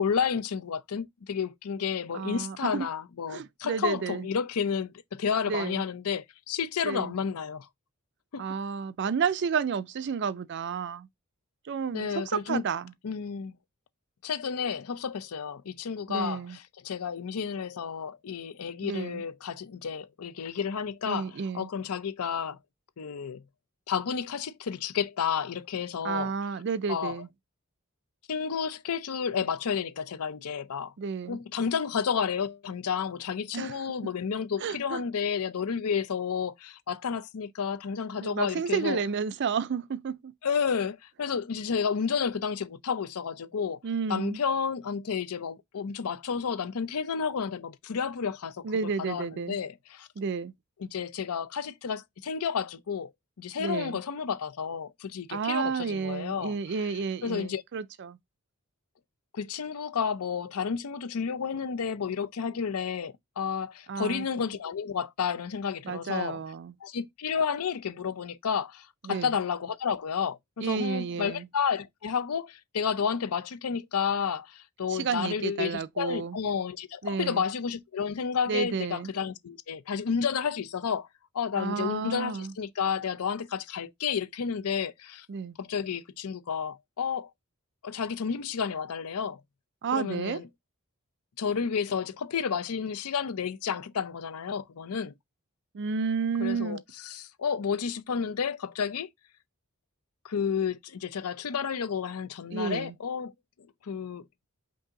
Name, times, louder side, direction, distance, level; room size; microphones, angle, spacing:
voice 1, 0.0-7.7 8.3-8.6 11.9-12.6 13.0-13.5 14.2-21.3 21.5-22.6 23.0-23.4 23.9-26.3 26.9-27.2 28.3-30.9 31.3-39.0 40.4-43.8 44.1-48.7 49.0-50.1 50.8-53.1 53.4-56.6 57.2-57.6 59.3-66.4 66.8-81.1 81.3-85.3 85.6-87.3 87.8-89.4 89.9-90.5 91.4-95.1 96.4-99.1 100.2-103.3 103.8-104.2, left 6 dB, 85° left, 0.5 m, -31 dB
voice 2, 2.1-2.9 3.3-4.3 5.5-5.8 6.8-7.1 8.4-11.1 11.7-12.9 16.1-16.6 18.8-19.2 21.1-21.7 26.0-27.3 31.0-31.4 33.5-33.7 34.6-35.0 38.2-40.3 43.8-44.4 48.6-49.6 50.2-50.5 53.6-54.0 55.3-58.2 63.9-64.2 65.8-66.8 69.0-69.3 70.6-71.5 74.9-76.4 77.0-77.4 78.5-79.1 81.6-82.5 85.3-85.6 89.8-90.4 95.7-96.8 102.5-103.0, right 5 dB, 50° right, 0.4 m, -31 dB
5.4 x 2.6 x 3.7 m
head